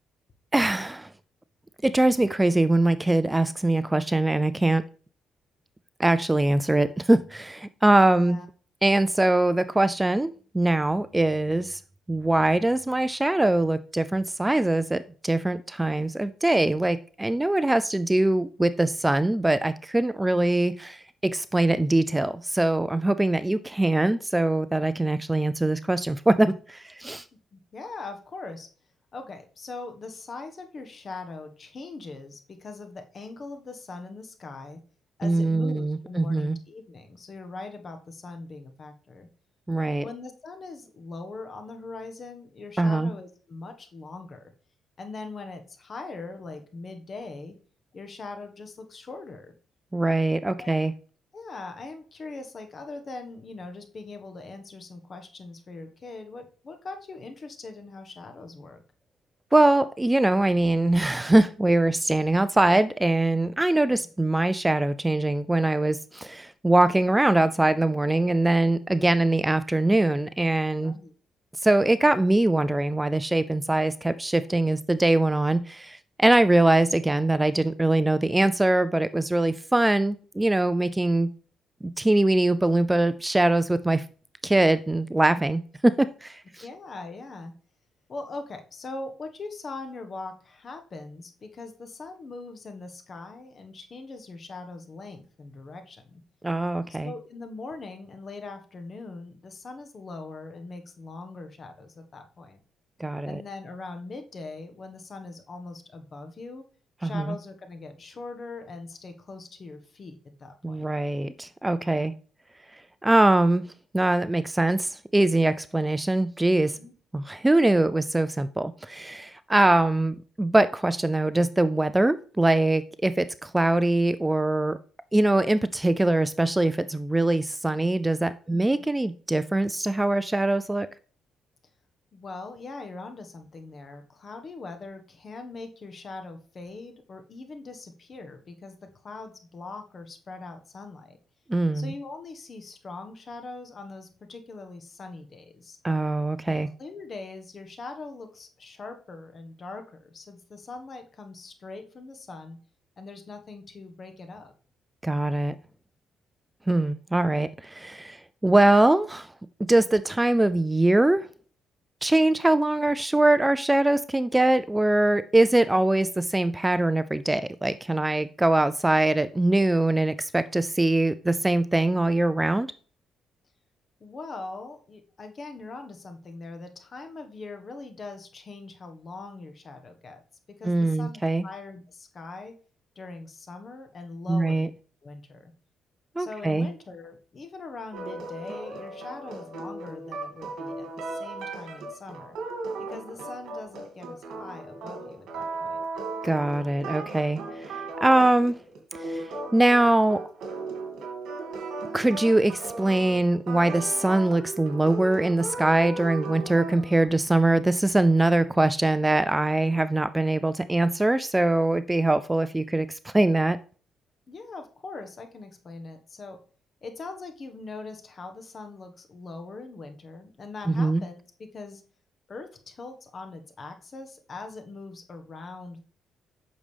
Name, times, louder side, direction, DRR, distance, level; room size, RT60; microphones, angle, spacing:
voice 1, 0.5-1.1 1.8-4.8 6.0-8.4 8.8-11.8 12.1-27.2 35.2-36.6 39.7-40.0 42.8-43.1 49.9-50.9 59.5-70.9 71.6-81.3 82.0-84.0 84.4-86.4 96.4-97.1 103.0-103.4 107.0-107.3 110.6-112.1 113.0-113.7 113.9-116.8 117.1-124.8 125.1-130.9 141.5-141.9 145.8-146.7 155.0-155.5 156.7-159.3 159.7-161.3 162.0-172.7 180.6-181.4 184.3-184.7 186.2-186.7 196.2-197.7 198.0-198.6 199.0-199.3 199.5-200.2 201.9-213.6 220.7-221.0, right 2 dB, 10° right, 14 dB, 0.4 m, -22 dB
voice 2, 8.1-8.5 20.3-20.4 27.5-28.7 29.1-34.8 35.2-39.3 40.0-44.5 45.0-47.5 47.9-49.5 50.6-50.7 51.3-58.8 63.8-64.0 70.8-71.1 86.5-87.5 88.1-96.2 97.0-102.6 103.3-106.6 107.0-110.9 116.8-116.9 128.5-128.7 132.1-138.8 139.0-141.2 141.7-145.8 146.5-152.6 153.0-154.5 174.0-180.2 180.6-182.5 182.9-184.7 185.0-185.5 186.2-192.4 192.8-195.8 203.2-203.3 214.3-216.4 216.8-221.8 222.3-225.9, left 3 dB, 40° left, 6 dB, 1.4 m, -41 dB
sound 1, 187.9-207.1, right 3 dB, 80° right, 2.1 m, -36 dB
8.7 x 6.4 x 3.4 m, 0.42 s
cardioid pair, 90°, 0 cm